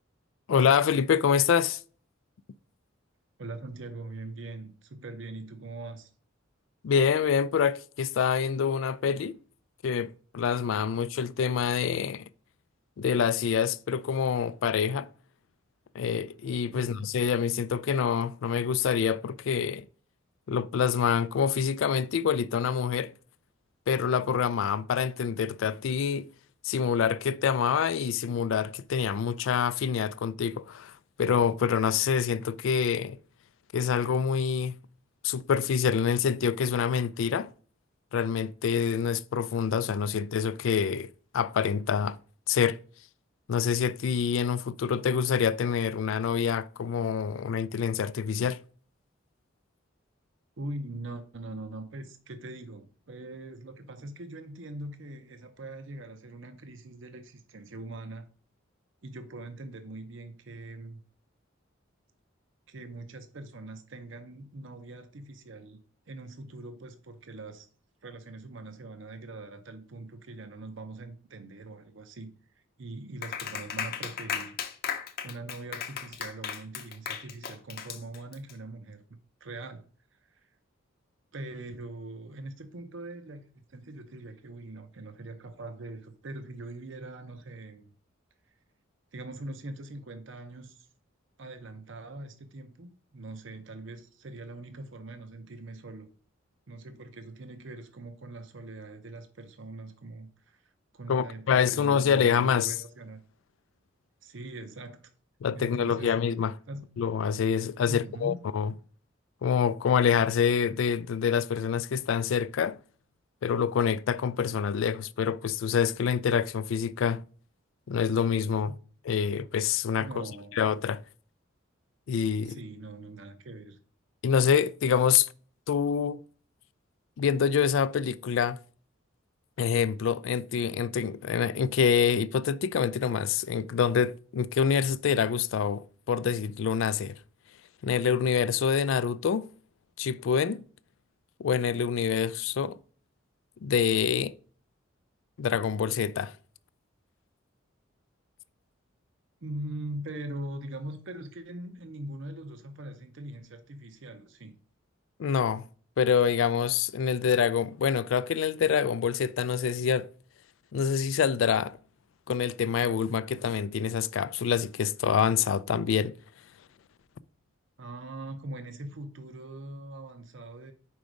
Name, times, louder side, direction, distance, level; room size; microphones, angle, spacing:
voice 1, 0.5-1.8 6.8-9.4 9.8-12.2 13.0-15.1 15.9-19.9 20.5-23.1 23.9-26.3 26.6-30.9 31.2-33.2 33.7-34.8 35.2-37.5 38.1-41.1 41.3-42.2 42.5-42.8 43.5-48.6 101.1-102.7 105.4-106.5 107.0-108.7 109.4-112.8 113.4-117.2 117.9-118.7 119.1-120.3 120.6-121.0 122.1-122.6 124.2-125.3 125.7-126.2 127.2-128.6 129.6-137.2 137.8-139.5 140.0-140.6 141.4-142.8 143.6-144.3 145.4-146.3 155.2-155.7 156.0-160.1 160.7-161.8 162.3-166.1, left 7 dB, 70° left, 0.3 m, -26 dB
voice 2, 3.4-6.1 10.9-11.0 16.7-17.0 50.6-58.3 59.0-61.0 62.7-65.8 66.1-67.7 68.0-74.6 75.2-79.0 79.4-79.9 80.1-80.5 81.3-87.9 89.1-90.9 91.4-96.1 96.7-103.2 104.2-105.1 105.5-106.2 106.7-106.9 107.8-108.4 118.6-118.8 120.0-120.6 122.4-123.8 149.4-154.5 167.8-170.7, right 2 dB, 65° right, 0.7 m, -42 dB
Clapping, 73.2-78.5, left 7 dB, 45° left, 0.7 m, -36 dB
5.1 x 4.7 x 5.0 m
head